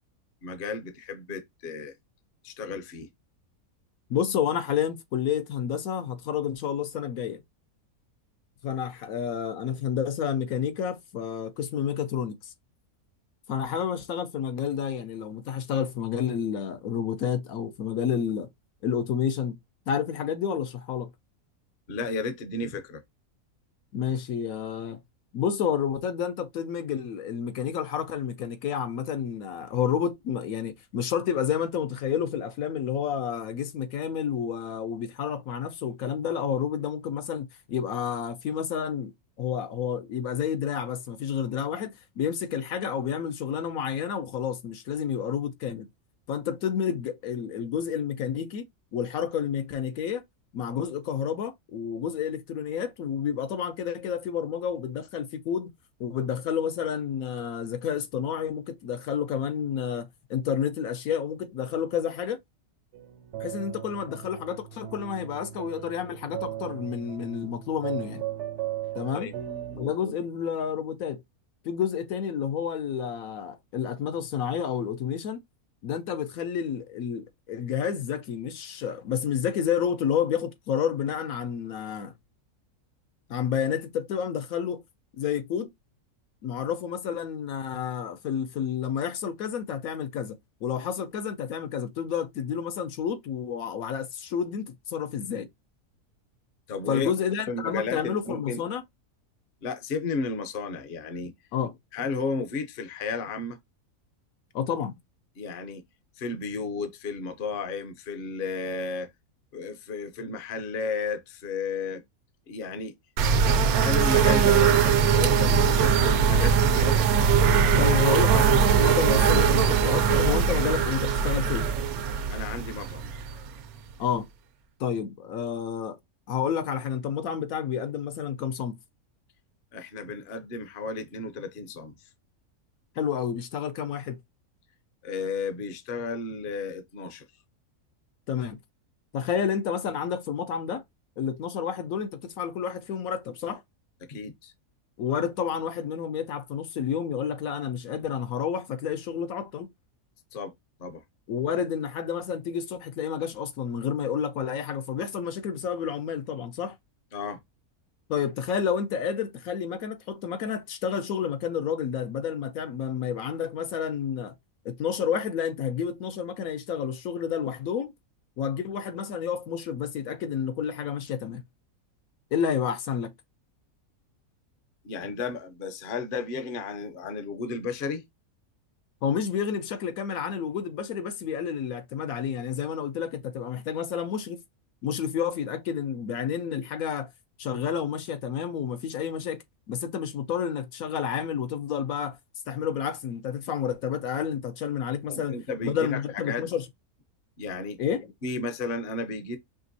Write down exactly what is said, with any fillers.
مجال بتحب ت- تشتغل فيه؟ بص، هو انا حاليا في كليه هندسه، هتخرج ان شاء الله السنه الجايه. فانا ح- آه، انا في هندسه ميكانيكا في قسم ميكاترونكس. فانا حابب اشتغل في المجال ده، يعني لو متاح اشتغل في مجال ال- الروبوتات او في مجال ال- الاوتوميشن. تعرف الحاجات دي ولا اشرحها لك؟ لا، يا ريت تديني فكرة. ماشي. آه، بص، هو الروبوتات ده انت بتدمج ال- الميكانيكا، الحركه الميكانيكيه عامه. آه، هو الروبوت م- يعني مش شرط يبقى زي ما انت متخيله في الافلام، اللي هو جسم كامل و- وبيتحرك مع نفسه والكلام ده. لا، هو الروبوت ده ممكن مثلا يبقى في مثلا هو هو يبقى زي دراع، بس ما فيش غير دراع واحد بيمسك الحاجه او بيعمل شغلانه معينه وخلاص، مش لازم يبقى روبوت كامل. فانت بتدمج ال- الجزء الميكانيكي والحركه الميكانيكيه مع جزء كهرباء وجزء الكترونيات، وبيبقى طبعا كده كده في برمجه، وبتدخل فيه كود، وبتدخله مثلا آه، ذكاء اصطناعي، ممكن تدخله كمان آه، انترنت الاشياء، وممكن تدخله كذا حاجه. بحيث ان انت كل ما تدخله حاجات اكتر، كل ما هيبقى اذكى ويقدر يعمل حاجات اكتر من من المطلوبه منه يعني. تمام. طيب. ده جزء الروبوتات. في جزء تاني اللي هو ال- الأتمتة الصناعية أو الأوتوميشن. ده أنت بتخلي ال- ال- الجهاز ذكي، مش بس مش ذكي زي الروبوت اللي هو بياخد قرار بناء عن عن بيانات أنت بتبقى مدخله زي كود معرفه مثلا. آه، في ال... في ال... لما يحصل كذا انت هتعمل كذا، ولو حصل كذا انت هتعمل كذا. بتبدأ تديله مثلا شروط، و... وعلى اساس الشروط دي انت تتصرف ازاي. طب وايه فالجزء ده أكتر انت لما المجالات اللي بتعمله في ممكن؟ المصانع. لا، سيبني من المصانع يعني. اه. هل هو مفيد في الحياة العامة؟ اه طبعا. يعني في البيوت، في المطاعم، في ال- في في المحلات، في يعني هل المجال ده ممكن يوفر فرص لحاجات كتيرة؟ طيب هقول لك على حاجه اقدر اوصل لك الفكره اكتر. هو انت مجالك إيه؟ انت بتشتغل فين؟ أنا عندي مطعم. اه. طيب، آه هقول لك على حاجه. انت المطعم بتاعك بيقدم مثلا كام صنف؟ إحنا بنقدم حوالي اثنين وثلاثين صنف. حلو قوي. بيشتغل كام واحد؟ آه، بيشتغل آه، اتناشر. تمام. تخيل انت مثلا عندك في المطعم ده ال اتناشر واحد دول، انت بتدفع لكل واحد فيهم مرتب، صح؟ أكيد. ووارد طبعا واحد منهم يتعب في نص اليوم، يقول لك لا انا مش قادر انا هروح، فتلاقي الشغل اتعطل. طب طبعا. ووارد ان حد مثلا تيجي الصبح تلاقيه ما جاش اصلا من غير ما يقول لك ولا اي حاجه، فبيحصل مشاكل بسبب العمال طبعا، صح؟ اه. طيب تخيل لو انت قادر تخلي مكنه، تحط مكنه تشتغل شغل مكان الراجل ده، بدل ما تعب ما يبقى عندك مثلا اتناشر واحد، لا انت هتجيب اتناشر مكنه يشتغلوا الشغل ده لوحدهم، وهتجيب واحد مثلا يقف مشرف بس يتاكد ان كل حاجه ماشيه تمام. ايه اللي هيبقى احسن لك؟ يعني ده، بس هل ده بيغني عن عن الوجود البشري؟ هو مش بيغني بشكل كامل عن الوجود البشري، بس بيقلل الاعتماد عليه. يعني زي ما انا قلت لك، انت تبقى محتاج مثلا مشرف مشرف يقف يتاكد ان بعينين ان الحاجه شغاله وماشيه تمام ومفيش اي مشاكل، بس انت مش مضطر انك تشغل عامل وتفضل بقى تستحمله. بالعكس، انت هتدفع مرتبات اقل. انت هتشال من عليك طب مثلا انت بيجي بدل لك مرتب حاجات اتناشر. يعني؟ ايه. في مثلا انا بيجي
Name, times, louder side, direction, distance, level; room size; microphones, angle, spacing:
voice 1, 0.4-2.0 2.4-3.1 21.9-23.0 69.1-69.4 69.7-70.1 96.7-97.1 97.5-98.6 99.6-101.3 101.9-103.6 105.4-105.8 106.2-109.1 109.5-112.0 112.5-112.9 113.7-117.0 122.3-123.1 129.7-132.1 135.0-137.3 144.0-144.5 150.3-150.5 150.8-151.0 157.1-157.4 174.8-178.0 195.1-196.5 197.4-197.8 198.2-199.4, left 4 dB, 45° left, 0.8 m, -33 dB
voice 2, 4.1-7.4 8.6-12.5 13.5-18.5 18.8-19.6 19.9-21.1 23.9-25.0 25.3-39.1 39.4-45.9 46.3-48.7 48.9-50.2 50.5-55.7 56.0-62.4 63.4-68.2 69.0-69.3 69.8-71.2 71.6-75.4 75.8-82.1 83.3-84.8 85.2-85.7 86.4-90.4 90.6-95.5 96.9-98.8 101.5-101.7 104.5-104.9 117.8-121.7 124.0-124.3 124.8-126.0 126.3-128.8 133.0-134.2 138.3-138.6 139.1-140.8 141.2-143.6 145.0-149.7 151.3-156.8 158.1-164.3 164.6-167.9 168.4-171.4 172.3-173.1 179.0-184.4 184.8-187.1 187.4-189.4 189.7-192.2 192.5-195.3 195.6-196.6 197.8-198.1, left 8 dB, 75° left, 1.0 m, -30 dB
sound 1, 62.9-69.9, right 13 dB, 65° right, 0.8 m, -37 dB
sound 2, 113.2-123.8, right 7 dB, 80° right, 1.1 m, -21 dB
5.2 x 2.9 x 2.6 m
omnidirectional pair, 1.6 m